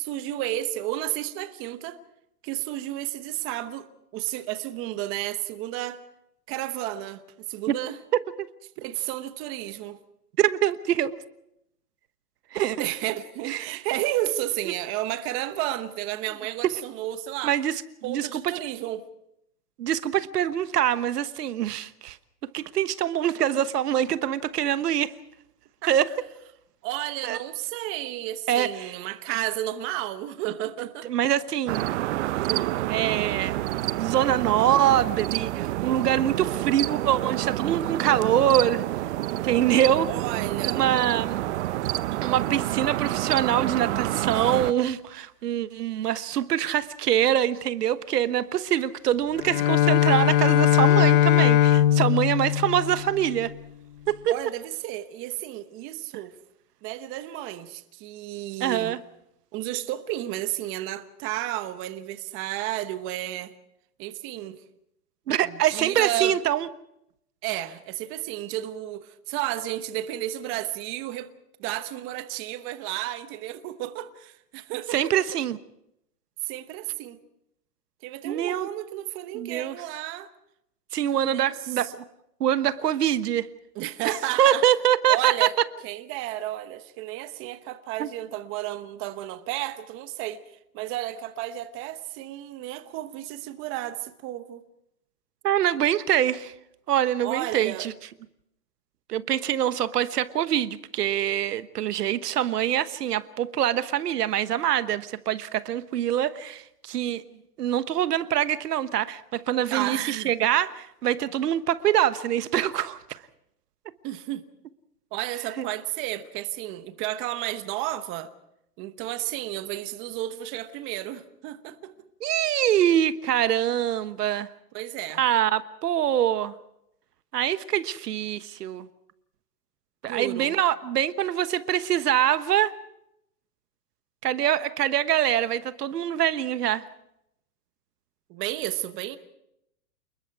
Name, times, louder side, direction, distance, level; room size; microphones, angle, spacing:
voice 1, 0.0-2.0 2.4-3.9 4.1-6.0 6.5-8.0 8.8-10.0 12.8-17.6 18.0-19.1 25.8-25.9 26.8-31.1 40.1-40.8 54.3-56.3 56.8-58.9 59.5-63.5 64.0-64.6 65.4-66.4 67.4-71.3 71.6-75.1 76.4-77.2 78.0-80.3 81.2-81.5 81.8-81.9 83.8-84.6 85.1-85.5 85.8-90.4 90.7-94.6 97.2-97.9 109.7-110.3 114.0-114.5 115.1-118.3 118.8-121.9 124.7-125.2 130.1-130.5 138.3-139.2, right 14 dB, 25° right, 1.0 m, -32 dB
voice 2, 10.4-11.2 12.5-12.8 13.4-13.6 17.4-18.5 19.8-22.2 22.5-25.2 25.9-26.1 27.2-27.4 28.5-28.9 31.0-31.8 32.9-33.6 34.0-38.8 39.3-40.1 40.6-41.4 42.2-53.5 54.1-54.4 58.6-59.0 65.3-66.7 74.9-75.6 78.2-78.7 79.3-79.8 80.9-82.0 82.4-83.5 84.0-85.5 88.0-88.1 95.4-96.5 96.9-97.9 99.1-107.2 107.6-113.2 115.6-115.7 122.2-124.5 125.2-126.5 127.3-128.9 130.0-132.7 134.2-136.9, right 11 dB, 75° right, 1.3 m, -24 dB
sound 1, 31.7-44.7, right 15 dB, 45° right, 0.7 m, -28 dB
Bowed string instrument, 49.4-53.5, left 11 dB, 35° left, 0.7 m, -20 dB
29.0 x 21.0 x 4.7 m
hypercardioid pair, 150°, 47 cm